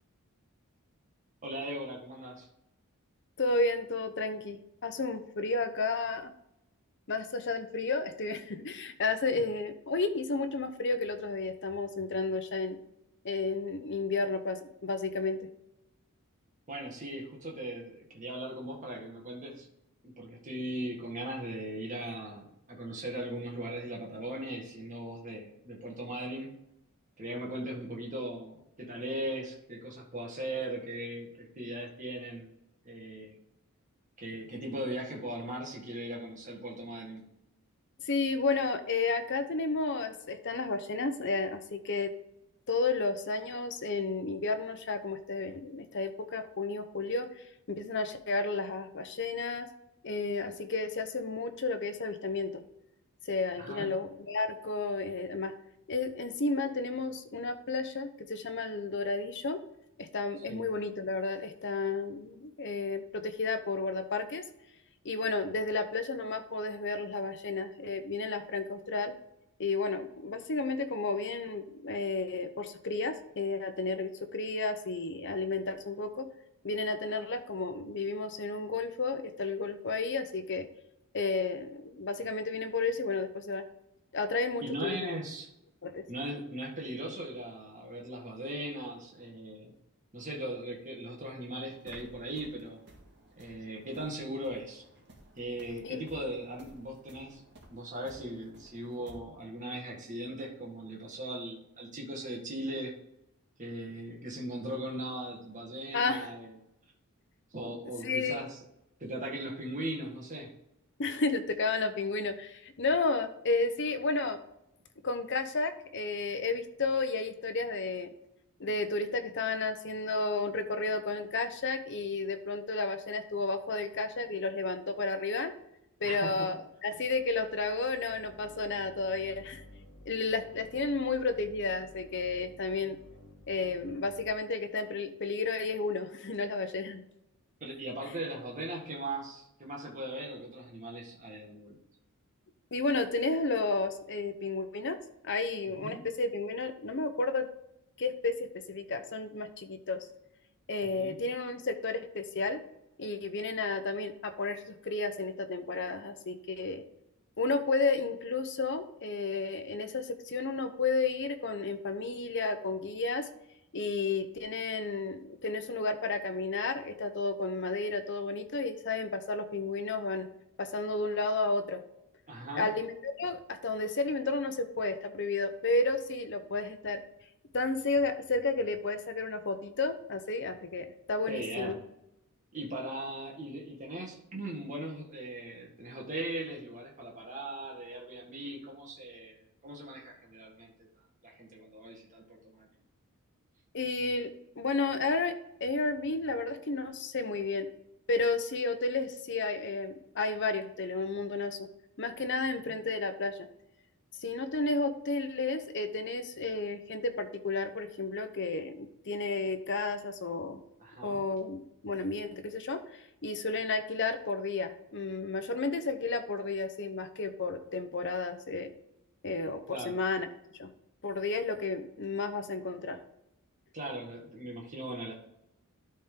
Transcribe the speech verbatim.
Hola, Débora, ¿cómo andás? Todo bien, todo tranqui. Hace un frío acá, más allá del frío, estoy hace, eh, hoy hizo mucho más frío que el otro día. Estamos entrando ya en, en invierno, bas- básicamente. Bueno, sí, justo te quería hablar con vos para que me cuentes, porque estoy con ganas de ir a, a conocer algunos lugares de la Patagonia y siendo vos de, de Puerto Madryn, quería que me cuentes un poquito qué tal es, qué cosas puedo hacer, qué, qué actividades tienen, eh, qué, qué tipo de viaje puedo armar si quiero ir a conocer Puerto Madryn. Sí, bueno, eh, acá tenemos, están las ballenas, eh, así que todos los años en invierno, ya como este, en esta época, junio, julio, empiezan a llegar las ballenas, eh, así que se hace mucho lo que es avistamiento. Se alquilan Ajá. los barcos, eh, demás. Eh, encima tenemos una playa que se llama El Doradillo, está, es muy Sí. bonito, la verdad, está eh, protegida por guardaparques. Y bueno, desde la playa nomás podés ver las ballenas. Eh, viene la franca austral y bueno, básicamente como vienen eh, por sus crías, eh, a tener sus crías y alimentarse un poco, vienen a tenerlas como vivimos en un golfo, está el golfo ahí, así que eh, básicamente vienen por eso y bueno, después se van. Atraen ¿Y mucho no turismo. es, no es, no es peligroso ir a ver las ballenas? Eh, no sé lo- de qué- los otros animales que hay por ahí, pero eh, ¿qué tan seguro es? ¿Qué, qué tipo de... vos tenés, vos sabés si, si hubo alguna vez accidentes como le pasó al, al chico ese de Chile que, que se encontró con una ballena Ah, eh, o, o sí. quizás que te ataquen los pingüinos, no sé. Le tocaban los pingüinos. No, eh, sí, bueno, con kayak eh, he visto y hay historias de, de turistas que estaban haciendo un recorrido con el kayak y de pronto la ballena estuvo abajo del kayak y los levantó para arriba, pero así de que los tragó no, no pasó nada todavía. Las, las tienen muy protegidas, de que también eh, básicamente el que está en pel- peligro ahí es uno, no la ballena. Pero, y aparte de las ballenas, ¿qué más, qué más se puede ver o qué otros animales hay dando vueltas? Y bueno, tenés los eh, pingüinos. Hay una Ujú. especie de pingüino, no me acuerdo qué especie específica, son más chiquitos. Eh, Ujú. tienen un sector especial y vienen a, también a poner sus crías en esta temporada. Así que uno puede incluso, eh, en esa sección, uno puede ir con, en familia, con guías y tienen, tenés un lugar para caminar, está todo con madera, todo bonito y saben pasar los pingüinos, van pasando de un lado a otro. Ajá. Alimentarlo, hasta donde sea alimentarlo no se puede, está prohibido, pero sí lo puedes estar tan cerca, cerca que le puedes sacar una fotito, así, así que está Qué buenísimo. bien. Y para y, y tenés buenos eh, tenés hoteles, lugares para parar, de Airbnb, ¿cómo se cómo se maneja generalmente la, la gente cuando va a visitar Puerto Madryn? Y bueno, Air- Airbnb la verdad es que no sé muy bien, pero sí, hoteles sí hay, eh, hay varios hoteles, un montonazo, más que nada enfrente de la playa. Si no tenés hoteles, eh, tenés eh, gente particular, por ejemplo, que tiene casas o, Ajá. o buen ambiente, qué sé yo, y suelen alquilar por día. Mm, mayormente se alquila por día, sí, más que por temporadas eh, eh, o por Claro. semana, qué sé yo. Por día es lo que más vas a encontrar. Claro, me imagino, bueno,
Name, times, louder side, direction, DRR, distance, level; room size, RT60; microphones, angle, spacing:
voice 1, 1.4-2.5 16.7-19.7 20.0-26.5 27.2-32.5 32.8-33.4 34.2-37.3 53.6-53.9 60.4-60.7 84.6-85.5 86.1-89.7 90.1-92.8 93.4-94.8 95.4-102.9 103.6-106.5 107.5-108.6 109.0-110.5 126.0-126.3 137.6-141.8 145.7-146.0 150.8-151.2 172.3-172.7 181.3-181.8 182.5-190.7 191.2-192.7 210.8-211.2 219.7-220.0 223.7-225.1, right 1 dB, 35° right, -1 dB, 1.8 m, -39 dB
voice 2, 3.4-6.3 7.1-12.8 13.2-15.5 38.0-42.1 42.7-49.7 50.0-52.6 53.3-55.5 55.9-59.6 60.0-64.4 65.0-69.1 69.6-76.2 76.6-80.7 81.1-83.6 84.1-85.2 85.8-86.0 95.8-96.0 105.9-106.3 108.0-108.4 111.0-114.4 115.0-118.1 118.6-125.5 126.0-126.5 126.8-129.6 130.1-133.0 133.5-137.0 138.0-138.1 142.7-145.0 145.2-147.5 148.0-150.0 150.7-152.6 153.0-156.8 157.4-163.3 163.7-170.3 170.6-171.8 172.5-177.0 177.5-181.8 193.7-194.3 194.6-195.3 195.6-197.7 198.1-201.7 202.0-203.5 204.2-210.6 211.0-218.7 219.2-220.3 220.6-220.7 221.0-223.0, left 3 dB, 55° left, 9 dB, 0.9 m, -32 dB
sound 1, 91.6-99.1, right 1 dB, 50° right, 2.0 m, -56 dB
sound 2, 128.1-134.4, left 1 dB, 85° left, 1.7 m, -54 dB
12.0 x 4.4 x 3.8 m, 0.82 s
head